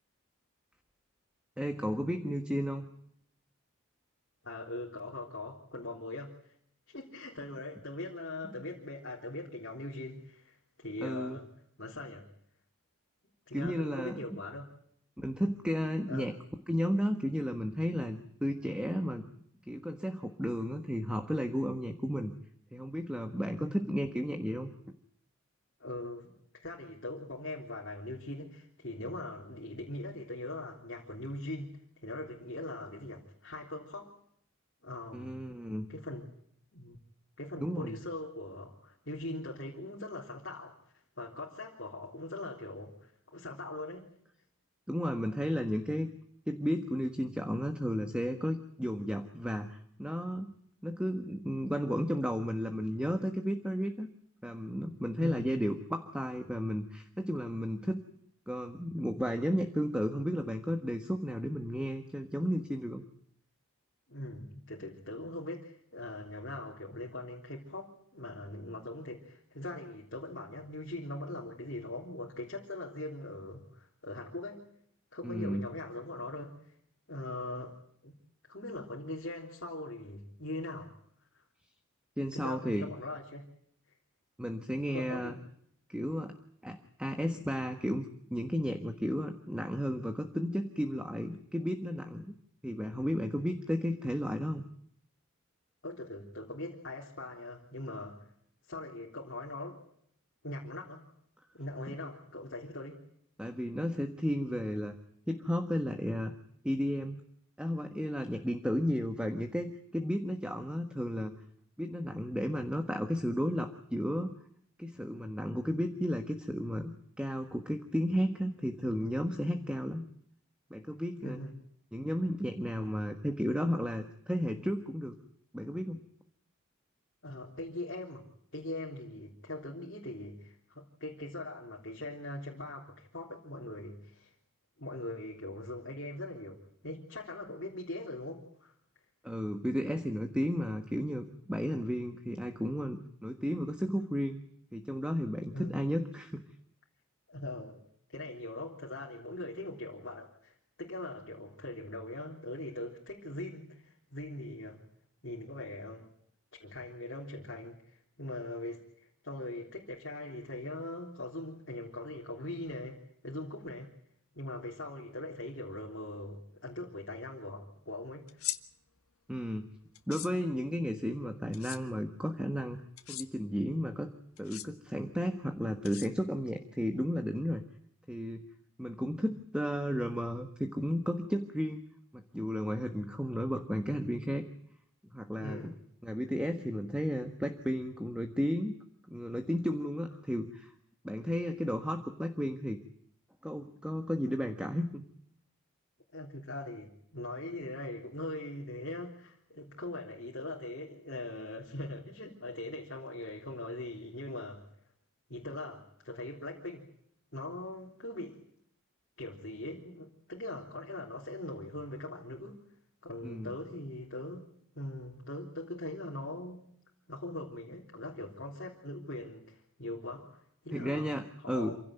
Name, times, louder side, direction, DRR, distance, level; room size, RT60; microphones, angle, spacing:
voice 1, 1.6-2.8 11.0-11.4 13.5-14.2 15.2-16.4 16.7-19.2 19.6-22.3 22.7-24.7 35.1-35.9 37.6-37.9 44.9-46.1 46.5-50.5 50.8-54.1 54.4-58.0 58.5-63.0 75.2-75.7 82.2-82.9 84.4-85.3 85.9-86.3 86.6-92.3 92.6-94.6 101.9-102.0 103.4-104.9 105.3-106.4 106.6-107.2 107.6-111.3 111.8-114.3 114.8-120.0 120.7-121.4 121.9-125.2 125.5-126.0 139.2-144.4 144.7-146.4 169.3-169.7 170.1-172.8 173.1-174.1 174.4-177.6 178.1-178.5 178.8-181.8 182.1-184.4 185.1-185.7 186.0-188.7 189.1-190.7 191.0-192.8 193.4-195.0 213.2-213.5 220.7-221.7, equal, 5° right, 6 dB, 1.4 m, -33 dB
voice 2, 4.4-6.5 6.9-11.5 11.8-12.3 13.5-14.6 16.1-16.3 23.6-23.8 25.8-34.1 34.8-35.4 35.9-36.3 36.7-37.0 37.4-44.1 55.2-55.5 64.1-74.7 75.1-76.8 77.1-78.1 78.4-80.9 81.3-81.4 82.3-83.5 84.9-85.4 95.8-98.3 98.7-99.8 100.4-101.1 101.5-103.1 121.2-121.6 127.2-128.2 128.5-134.3 134.8-138.7 141.7-141.8 145.5-145.8 147.3-147.8 148.1-154.8 155.2-156.1 156.6-163.9 164.3-168.5 185.4-185.7 196.1-204.6 205.3-206.9 207.3-208.4 209.2-212.6 213.0-214.5 214.8-216.7 217.1-221.8, left 2 dB, 55° left, -1 dB, 3.5 m, -41 dB
sound 1, 168.3-168.6 169.9-170.3 171.5-171.8 173.0-173.3 174.4-174.7 175.8-176.4, left 14 dB, 80° left, 1.6 m, -39 dB
27.5 x 17.0 x 9.3 m, 0.67 s
head